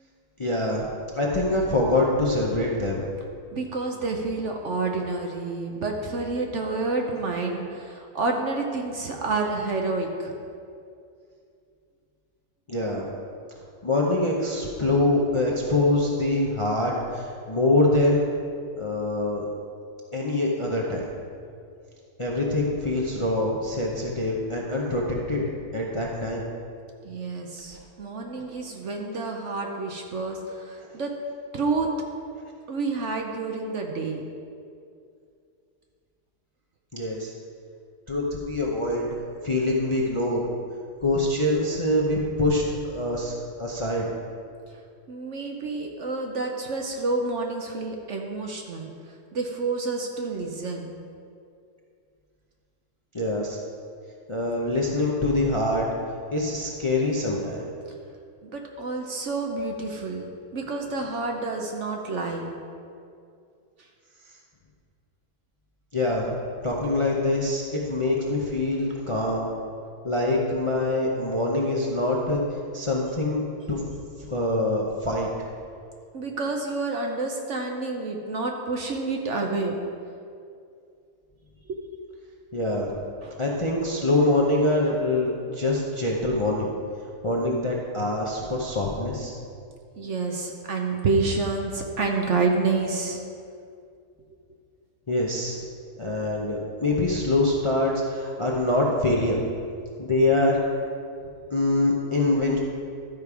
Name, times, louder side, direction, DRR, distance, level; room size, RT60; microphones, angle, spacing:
voice 1, 0.4-0.9 1.1-3.0 12.7-13.1 13.8-18.3 18.8-19.5 20.1-21.1 22.2-25.0 25.3-26.4 36.9-37.3 38.1-39.2 39.4-40.5 41.0-44.1 53.1-53.6 54.3-55.8 56.3-57.7 65.9-66.3 66.6-69.5 70.0-72.4 72.7-73.4 73.7-73.8 74.2-75.3 82.5-82.9 83.4-86.7 87.2-89.4 95.1-95.6 96.0-99.4 100.0-100.6 101.5-102.6, left 2 dB, 30° left, -3 dB, 0.6 m, -24 dB
voice 2, 3.5-10.3 27.0-31.1 31.5-31.9 32.7-34.3 45.1-48.9 49.3-51.0 58.4-62.6 76.1-79.7 81.7-81.8 83.2-83.4 90.0-93.2, right 3 dB, 55° right, 2 dB, 1.0 m, -29 dB
12.5 x 5.3 x 4.8 m, 2.4 s
omnidirectional pair, 1.7 m